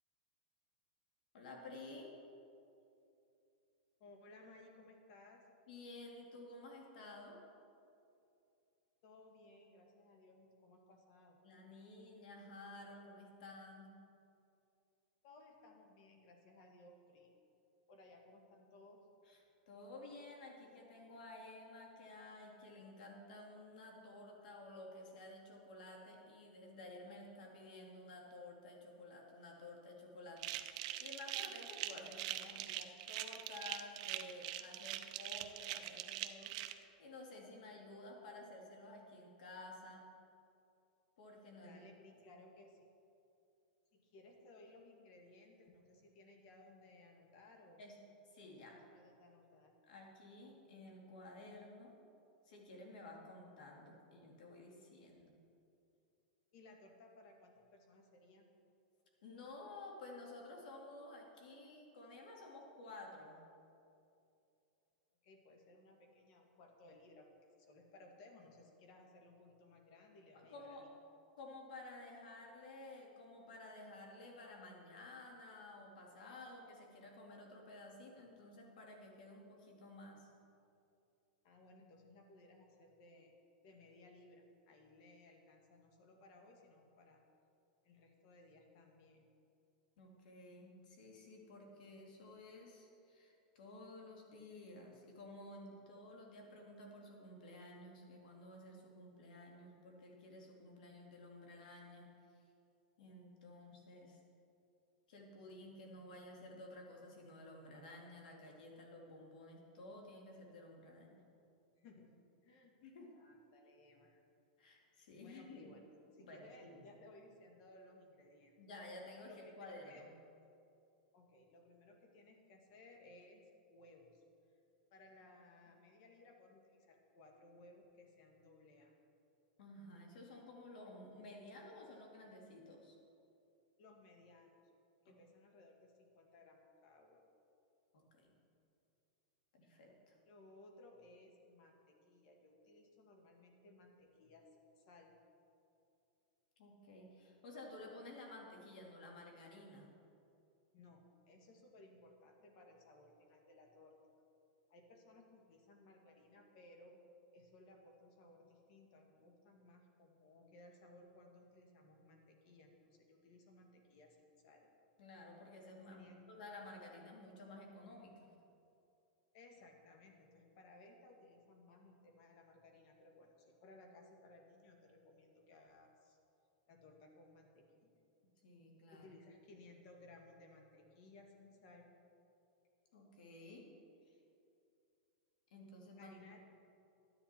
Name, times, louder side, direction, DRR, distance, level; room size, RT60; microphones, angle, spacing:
voice 1, 1.3-2.1 5.7-7.4 11.4-13.9 19.3-36.5 37.0-40.1 41.2-41.8 42.3-42.4 47.8-48.0 48.2-48.8 49.9-51.9 52.4-55.3 59.2-63.4 70.3-70.9 71.4-80.3 90.0-102.1 103.0-104.2 105.1-111.2 112.8-113.1 114.6-115.7 116.2-116.9 118.6-120.1 129.6-133.0 135.1-135.2 137.9-138.3 139.5-140.2 146.6-149.9 165.0-168.3 178.4-179.1 182.9-183.7 184.1-184.2 185.5-186.2, left 2 dB, 70° left, 0 dB, 2.5 m, -53 dB
voice 2, 4.0-5.5 9.0-11.4 15.2-17.4 17.9-19.0 41.6-42.8 43.9-47.8 48.6-49.7 56.5-58.5 65.2-67.3 67.5-70.9 81.4-83.3 83.6-87.2 87.8-89.3 111.8-112.8 113.1-114.2 115.2-115.8 116.1-118.5 119.3-120.0 121.1-124.2 124.9-128.9 133.8-134.5 135.0-137.3 140.3-144.4 144.8-145.1 150.7-154.0 154.7-157.0 157.3-164.6 165.9-166.2 169.3-176.2 176.7-177.9 178.9-181.9 186.0-186.4, left 2 dB, 45° left, 2 dB, 1.8 m, -61 dB
sound 1, 30.4-36.7, right 14 dB, 45° right, 0.5 m, -43 dB
12.5 x 10.0 x 4.4 m, 2.6 s
supercardioid pair, 155°, 5 cm